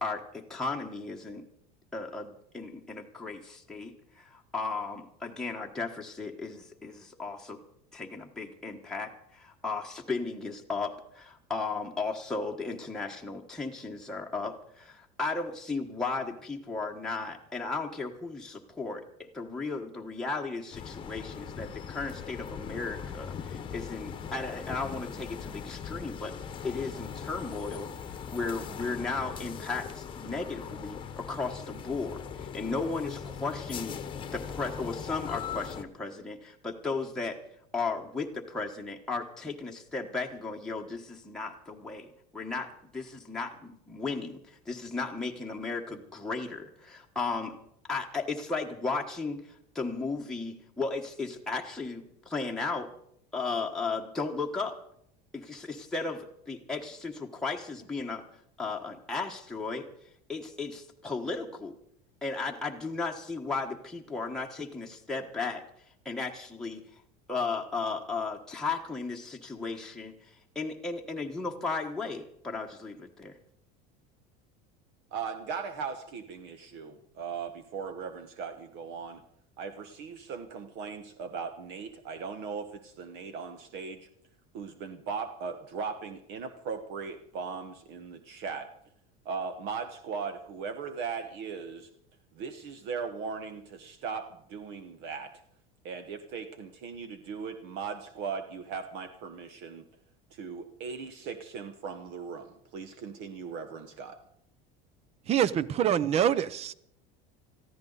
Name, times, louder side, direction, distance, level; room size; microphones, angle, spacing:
voice 1, 0.0-1.4 1.9-7.6 7.9-27.9 28.3-34.0 34.3-37.4 37.7-42.1 42.3-47.6 47.9-52.9 53.3-54.8 55.3-58.2 58.6-59.9 60.3-61.7 62.2-65.6 66.0-66.8 67.3-73.4, left 4 dB, 5° left, 1.2 m, -35 dB
sound 1, 20.7-35.8, left 7 dB, 25° left, 1.1 m, -40 dB
voice 2, 75.1-79.2 79.6-84.1 84.5-88.7 89.2-91.9 92.3-95.3 95.8-99.9 100.3-104.2, right 5 dB, 55° right, 1.3 m, -38 dB
voice 3, 105.3-106.7, right 9 dB, 30° right, 0.6 m, -25 dB
21.0 x 14.5 x 4.0 m
cardioid pair, 145°, 20 cm